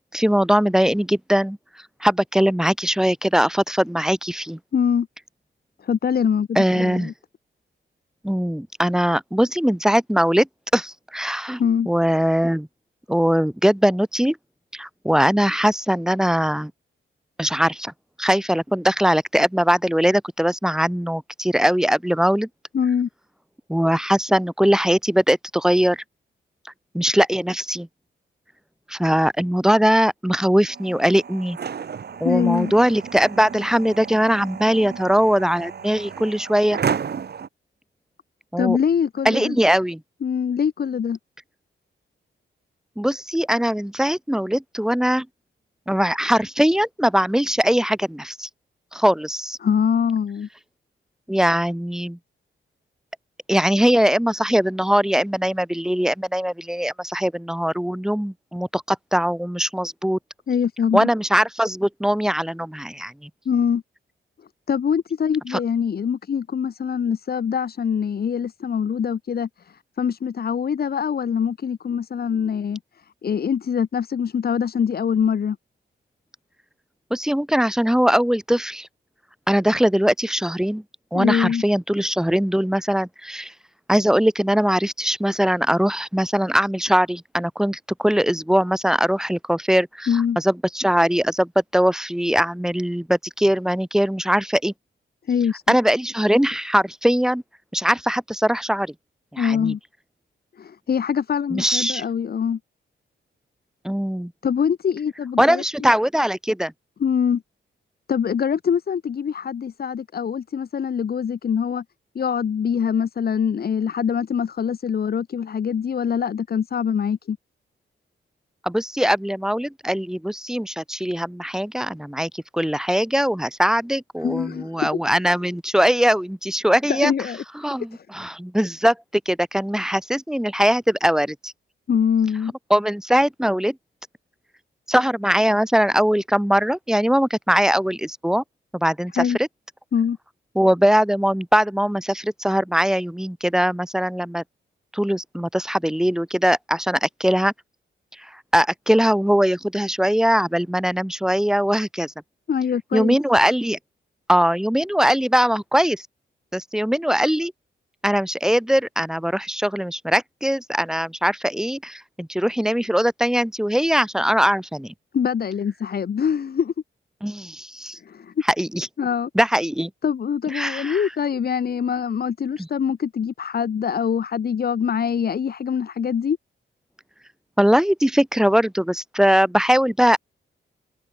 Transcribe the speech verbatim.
في موضوع مضايقني جدًا، حابة أتكلّم معاكِ شوية كده أفضفض معاكِ فيه. إمم، اتفضلي أنا موجودة في أي آآ وقت. إمم، أنا بُصّي من ساعة ما ولدت إمم، و وجات بنوتي وأنا حاسة إن أنا مش عارفة، خايفة لا أكون داخلة على اكتئاب ما بعد الولادة، كنت باسمع عنه كتير أوي قبل ما أولد، إمم، وحاسة إن كل حياتي بدأت تتغيّر، مش لاقية نَفْسي، فالموضوع ده مخوّفني وقالقني. أيوه، وموضوع الاكتئاب بعد الحمل ده كمان عمّال يتراود على دماغي كل شوية طب ليه كل ده؟ وقالقني أوي. إمم، ليه كل ده؟ بُصّي، أنا من ساعة ما ولدت وأنا ما ب حرفيًا ما باعملش أي حاجة لنَفْسي خالص. آه، يعني يعني هي يا إمّا صاحية بالنهار، يا إمّا نايمة بالليل، يا إمّا نايمة بالليل، يا إمّا صاحية بالنهار، والنوم متقطّع ومش مضبوط، أيوه فاهماكِ، وأنا مش عارفة أضبط نومي على نومها يعني. إمم، طب وأنتِ طيب ف يعني ممكن يكون مثلًا السبب ده عشان هي لسه مولودة وكده، فمش متعودة بقى والّا ممكن يكون مثلًا آآ أنتِ ذات نفسِك مش متعودة عشان دي أول مرّة؟ بُصّي، ممكن عشان هو أول طفل، أنا داخلة دلوقتي في شهرين، وأنا أيوه، حرفيًا طول الشهرين دول مثلًا عايزة أقول لِك إن أنا ما عرفتش مثلًا أروح مثلًا أعمل شعري، أنا كنت كل أسبوع مثلًا أروح الcoiffeur إمم، أضبّط شعري، أضبّط ضوافري، أعمل pedicure manicure مش عارفة إيه، أيوه صح، أنا بقى لي شهرين حرفيًا مش عارفة حتى أسرّح شعري، آه، يعني هي حاجة فعلًا متعبة مش أوي، آه. إمم، طب وأنتِ إيه، طب وأنا مش جرّبتِ متعودة على كده. إمم. طب جرّبتِ مثلًا تجيبي حد يساعدِك أو قُلتِ مثلًا لجوزِك إن هو يقعد بيها مثلًا آآ لحد ما أنتِ ما تخلّصي اللي وراكِ والحاجات دي والّا لأ، ده كان صعب معاكِ؟ أ بُصّي قبل ما أولد قال لي: "بُصّي مش هتشيلي هَم حاجة، أنا معاكِ في كل حاجة وهاساعدِك و و وأنا من شوية وأنتِ شوية." أيوه، أيوه. بالضبط كده، كان محسسني إن الحياة هتبقى وردي، إمم. ومن ساعة ما ولدت سهر معايا مثلًا أول كام مرّة، يعني ماما كانت معايا أول أسبوع وبعدين حلو. سافرت، إمم. وبعد ما بعد ما ماما سافرت سهر معايا يومين كده مثلًا لمّا طول الس ما تصحى بالليل وكده عشان أأكّلها، أأكّلها وهو ياخدها شوية عقبال ما أنا أنام شوية وهكذا، أيوه يومين كويس. وقال لي آه، يومين وقال لي بقى ما هو كويس، بس يومين وقال لي: "أنا مش قادر، أنا باروح الشغل مش مركّز، أنا مش عارفة إيه، أنتِ روحي نامي في الأوضة التانية أنتِ وهي عشان أنا أعرف أنام." بدأ الانسحاب. حقيقي، آه. ده حقيقي. طب طب وليه طيب يعني ما ما قُلتيلوش طب ممكن تجيب حد أو حد ييجي يقعد معايا، أي حاجة من الحاجات دي؟ والله دي فكرة برضه، بس باحاول بقى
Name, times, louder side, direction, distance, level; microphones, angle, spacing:
voice 1, 0.1-1.6 2.0-4.6 6.6-7.1 8.2-10.5 10.7-12.7 13.1-14.4 14.7-16.7 17.4-17.9 18.2-22.5 23.7-26.0 26.9-27.9 28.9-31.6 32.2-36.8 38.5-38.8 39.3-40.0 43.0-45.3 45.9-48.5 48.9-49.6 51.3-52.2 53.5-60.2 60.9-63.3 65.5-65.6 77.1-78.9 79.5-80.8 81.1-83.5 83.9-94.7 95.7-97.4 97.7-98.9 99.3-99.7 101.5-102.0 103.8-104.3 105.4-106.7 118.6-127.1 127.6-129.0 129.3-131.5 132.7-133.8 134.9-138.4 138.7-139.5 140.6-144.4 144.9-147.5 148.2-152.1 152.9-153.8 154.3-156.1 156.5-157.5 158.0-164.9 167.2-168.0 168.6-168.9 169.4-169.9 170.5-171.1 172.6-172.7 177.6-180.2, equal, 5° right, 1.9 m, -21 dB
voice 2, 4.7-5.1 5.8-6.5 6.7-7.1 11.6-11.9 22.7-23.1 32.2-32.7 38.6-39.6 40.2-41.2 49.6-50.5 60.5-61.1 63.4-63.8 64.7-72.8 73.2-75.6 81.1-81.6 90.1-90.4 95.3-95.8 99.4-99.8 100.6-102.6 104.4-105.9 107.0-107.4 108.1-111.8 112.1-117.4 124.2-124.9 126.9-127.4 127.9-128.0 131.9-132.5 139.2-139.4 139.9-140.2 152.5-153.2 165.1-166.7 168.0-168.3 169.0-169.3 170.0-176.4, left 7 dB, 50° left, 1.5 m, -23 dB
sound 1, 30.7-37.5, right 7 dB, 50° right, 5.7 m, -32 dB
wide cardioid pair, 165°, 21 cm